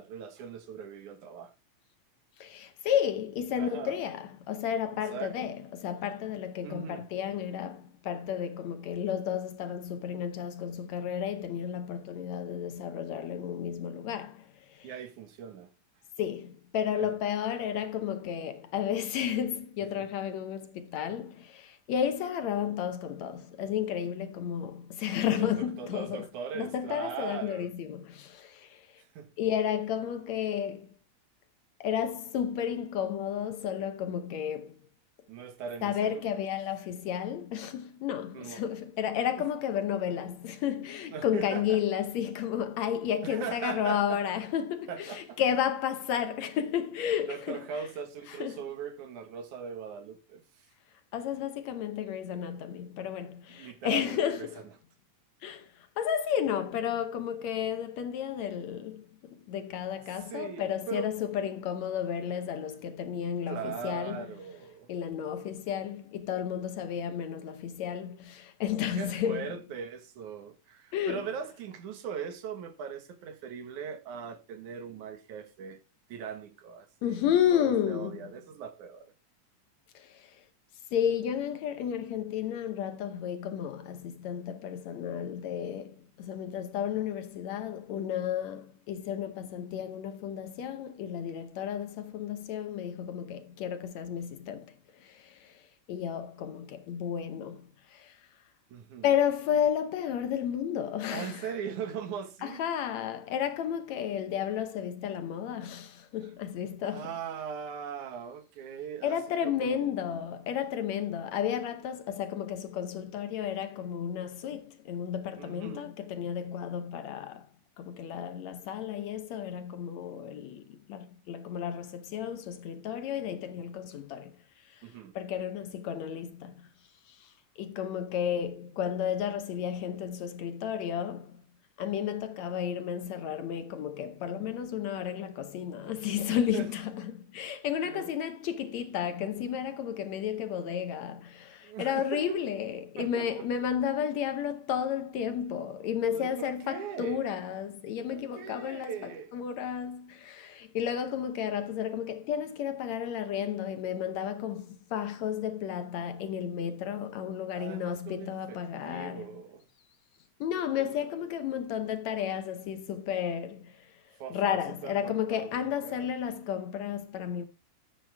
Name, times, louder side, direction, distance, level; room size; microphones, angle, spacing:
voice 1, 0.0-1.5 3.6-4.0 5.1-5.3 6.6-7.0 14.8-15.7 16.9-17.1 20.0-20.1 25.4-27.7 29.0-29.3 35.3-36.2 38.3-38.6 39.4-39.5 41.1-41.8 43.2-44.2 44.9-45.4 47.3-50.4 53.5-54.6 60.3-61.1 63.5-64.9 69.0-75.8 76.1-77.2 77.5-79.1 98.7-99.1 101.1-102.6 106.8-109.2 109.4-109.9 115.4-115.9 123.7-123.8 124.8-125.2 136.3-136.7 137.9-138.1 141.6-142.4 143.0-143.5 146.1-147.3 148.0-149.3 157.6-159.7 160.8-160.9 164.2-166.1, right 7 dB, 70° right, 2.7 m, -40 dB
voice 2, 2.4-14.9 16.2-26.3 26.6-29.0 29.4-30.9 31.8-34.8 35.8-47.6 48.3-48.6 51.1-54.6 55.4-64.3 64.9-69.5 70.9-71.2 77.0-78.3 80.0-80.4 80.9-98.2 99.0-101.5 102.4-107.1 109.0-117.5 117.8-124.4 124.7-126.7 127.1-131.4 131.8-159.3 160.4-164.0 164.3-167.5, left 9 dB, 70° left, 1.9 m, -32 dB
13.0 x 8.5 x 3.4 m
omnidirectional pair, 3.7 m